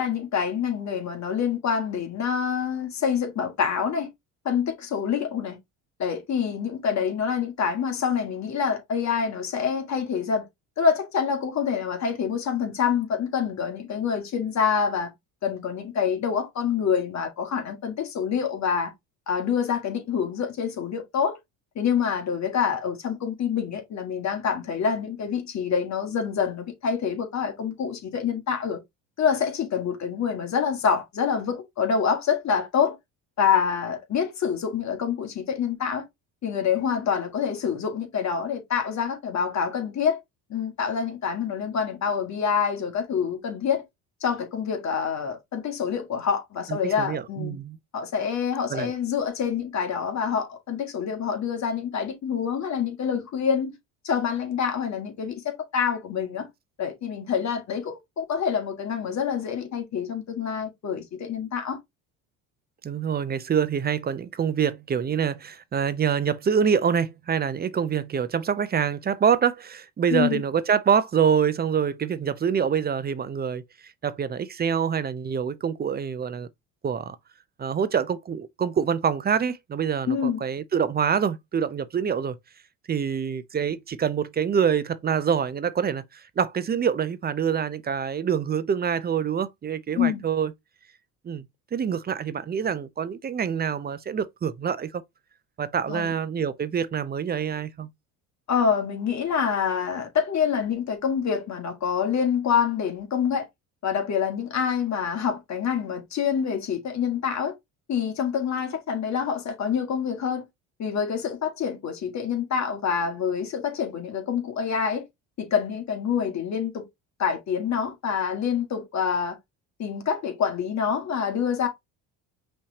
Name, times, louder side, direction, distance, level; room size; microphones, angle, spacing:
voice 1, 0.0-4.1 4.4-5.6 6.0-10.5 10.8-15.1 15.4-18.9 19.3-21.4 21.7-28.8 29.2-33.0 33.4-36.0 36.4-40.2 40.5-43.8 44.2-47.6 47.9-53.8 54.0-56.5 56.8-61.8 70.1-70.4 80.1-80.4 89.9-90.2 95.9-96.1 98.5-103.5 103.8-107.5 107.9-110.5 110.8-115.0 115.4-116.9 117.2-119.4 119.8-121.7, left 7 dB, 45° left, 1.8 m, -26 dB
voice 2, 46.8-47.8 48.7-48.9 62.8-76.5 76.8-77.2 77.6-82.4 82.9-90.5 91.2-91.5 91.7-95.0 95.6-97.9, right 7 dB, 25° right, 0.5 m, -26 dB
5.5 x 3.4 x 2.8 m
supercardioid pair, 95°, 38 cm